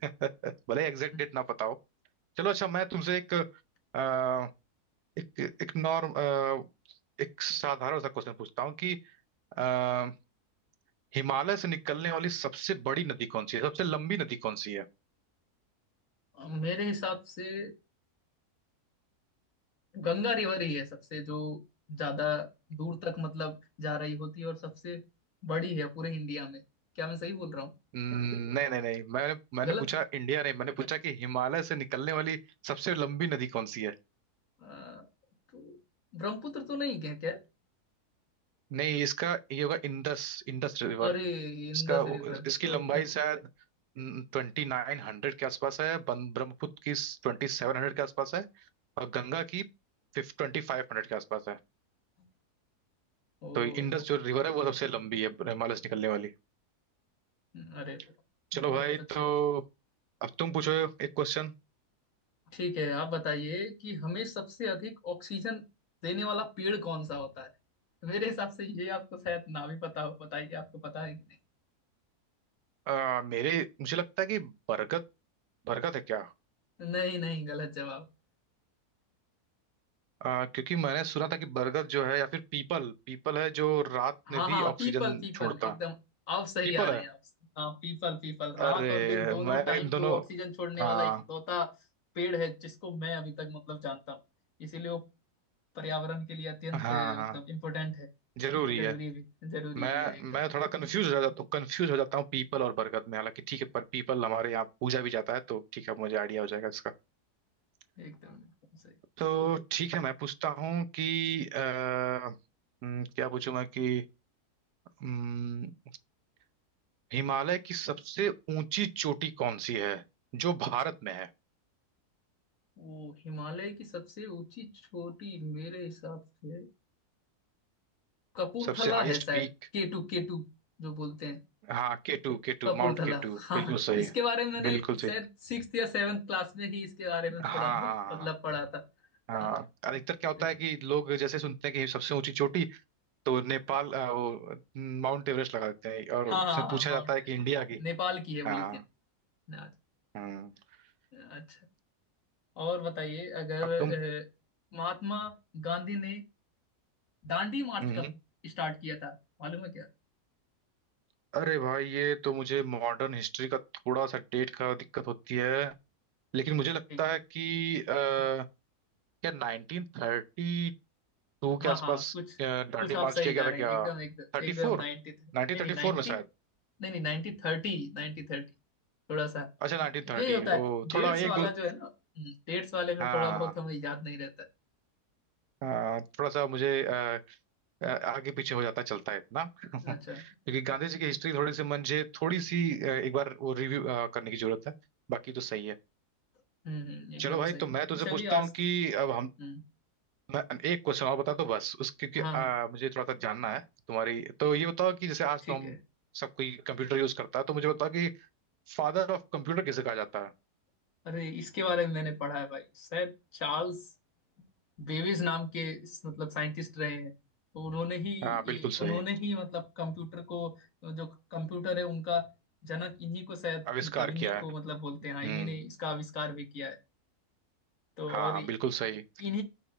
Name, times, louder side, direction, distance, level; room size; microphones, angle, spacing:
voice 1, 0.0-1.8 2.4-3.4 3.9-4.5 5.4-6.7 7.4-9.0 9.6-10.1 11.1-14.9 27.9-32.4 32.6-33.9 38.7-41.1 41.7-43.4 44.0-48.5 49.0-49.6 50.1-51.6 53.5-56.3 58.5-59.6 60.2-61.5 72.9-75.0 75.7-76.3 80.2-85.8 86.8-87.0 88.6-90.2 90.8-91.2 96.7-97.4 98.4-98.9 99.7-106.8 109.2-112.4 112.8-114.0 115.0-115.7 117.1-120.0 120.3-121.3 128.7-129.5 131.7-132.9 133.2-134.1 134.6-135.1 137.4-138.3 139.3-142.8 143.3-147.8 148.4-148.8 150.1-150.5 153.8-153.9 157.8-158.1 161.3-163.6 163.9-165.7 166.3-168.4 169.2-170.7 171.4-172.1 172.4-173.9 174.3-174.8 175.3-176.2 179.6-181.5 183.0-183.5 185.6-187.4 187.8-194.7 195.1-195.8 197.2-199.3 200.3-205.7 206.1-208.1 208.7-210.3 218.2-219.0 223.7-224.4 225.2-225.6 228.1-229.0, right 9 dB, 85° right, 1.3 m, -32 dB
voice 2, 16.3-17.7 19.9-21.6 21.9-25.0 25.4-26.6 27.0-27.7 29.6-30.0 34.6-35.1 35.5-35.8 36.1-37.4 41.0-43.0 53.4-54.0 57.5-58.0 58.5-58.9 59.2-59.3 62.5-65.6 66.0-67.5 68.0-71.2 76.8-78.1 84.3-85.9 86.3-87.1 87.6-91.7 92.1-94.2 94.6-95.0 95.7-98.1 98.8-100.2 108.0-108.5 108.8-108.9 122.8-126.7 128.3-129.5 129.7-130.5 130.8-131.4 132.6-134.8 135.1-138.8 139.4-139.5 140.4-140.5 146.3-147.1 147.8-148.6 149.5-149.7 151.1-151.6 152.6-154.2 154.7-156.2 157.2-158.1 158.4-159.9 166.9-167.1 171.6-172.2 172.8-174.1 174.4-175.0 175.5-176.2 176.8-178.4 179.1-179.5 179.8-181.9 182.2-184.3 189.8-190.2 196.6-197.6 198.0-198.5 199.4-199.6 202.1-202.5 205.5-205.8 211.0-213.8 214.8-217.1 217.5-220.5 220.8-222.3 222.6-226.8 228.0-228.5 229.2-229.4, left 4 dB, 55° left, 1.6 m, -35 dB
5.7 x 4.1 x 5.9 m
omnidirectional pair, 1.7 m